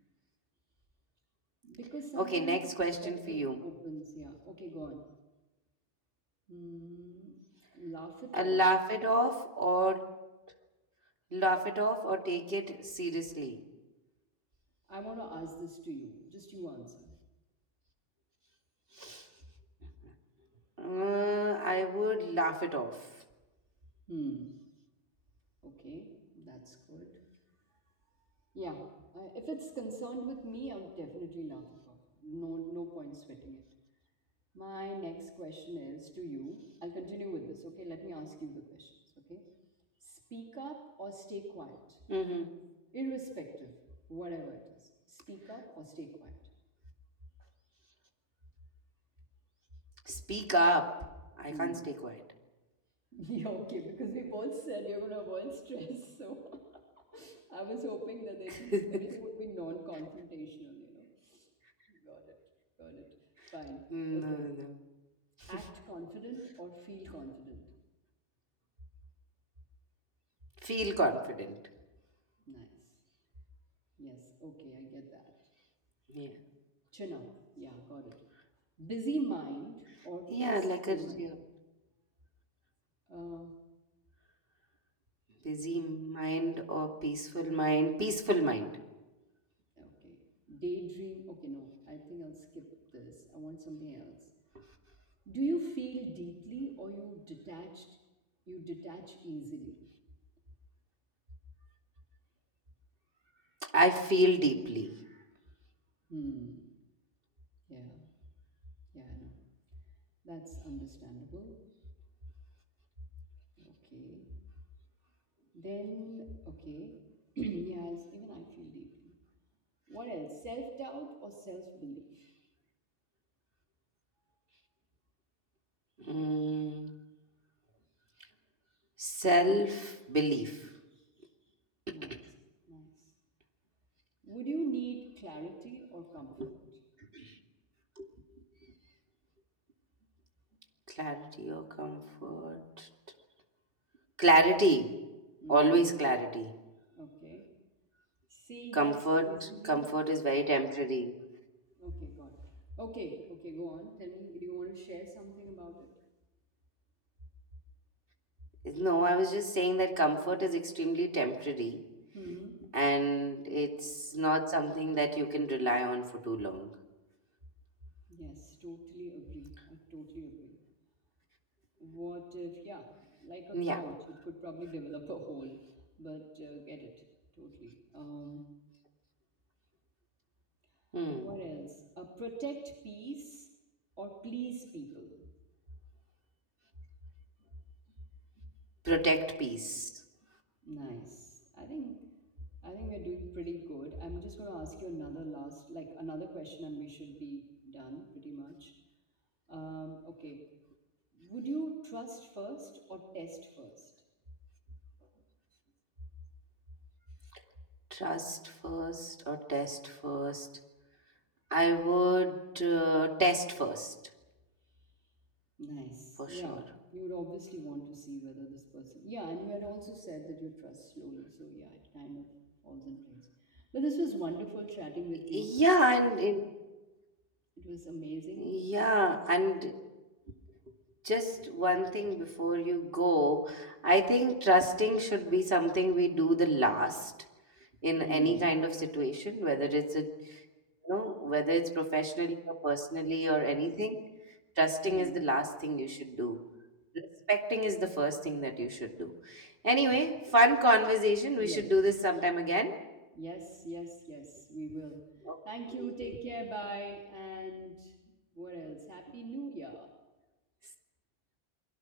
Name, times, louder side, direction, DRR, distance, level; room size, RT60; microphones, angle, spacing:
voice 1, 1.6-5.0 6.5-7.4 7.7-8.6 14.9-17.1 19.8-19.9 20.4-20.5 24.1-24.5 25.6-26.1 26.3-27.1 28.5-28.8 29.1-33.6 34.5-38.9 39.3-39.4 40.0-42.0 42.9-43.7 44.1-44.6 45.1-46.3 51.5-51.9 53.1-56.8 57.1-61.5 61.9-62.3 62.8-63.0 63.5-63.8 64.1-64.5 65.5-67.6 72.5-72.7 74.0-75.2 76.9-77.3 77.6-78.2 78.8-81.3 83.1-83.5 89.8-90.2 90.5-92.7 92.9-94.2 95.3-97.9 98.5-99.8 105.0-105.3 106.1-106.7 107.7-108.1 108.9-109.3 110.2-111.6 113.6-114.3 115.5-117.0 117.4-119.1 119.9-122.2 131.9-132.2 132.7-132.9 134.2-136.5 145.4-145.9 146.9-147.4 148.3-149.9 151.8-155.9 162.1-162.6 168.1-170.6 171.8-172.9 173.2-175.6 176.0-176.9 177.4-178.5 181.2-183.5 184.0-185.2 190.6-192.0 192.6-198.7 199.5-200.4 201.1-203.9 205.0-205.1 208.1-208.4 215.6-216.6 216.9-222.3 222.6-225.5 227.6-228.5 238.0-238.5 244.8-245.2 251.4-251.7 253.1-255.0 255.5-258.0 258.3-259.9, right 2 dB, 90° right, 0 dB, 3.9 m, -42 dB
voice 2, 2.2-3.6 8.3-10.1 11.3-13.6 19.0-19.2 20.8-23.0 42.1-42.5 50.1-50.9 51.4-51.7 52.0-52.1 58.7-58.8 63.9-64.8 70.6-71.6 76.1-76.4 80.3-81.3 85.4-88.7 103.7-104.9 126.0-126.9 129.0-130.6 131.9-132.0 136.4-136.5 137.1-137.3 138.0-138.1 141.0-142.9 144.2-144.9 145.5-146.5 148.7-151.1 158.6-161.8 162.7-166.7 173.5-173.8 180.9-181.3 188.8-189.9 207.9-210.5 211.5-213.9 216.2-216.4 225.3-226.5 228.4-229.7 231.0-237.1 237.8-240.4 240.8-244.0 244.6-246.4 246.9-252.8 255.3-255.4 255.8-255.9, right 1 dB, 55° right, 3 dB, 2.9 m, -29 dB
29.0 x 23.0 x 6.3 m, 1.1 s
omnidirectional pair, 1.1 m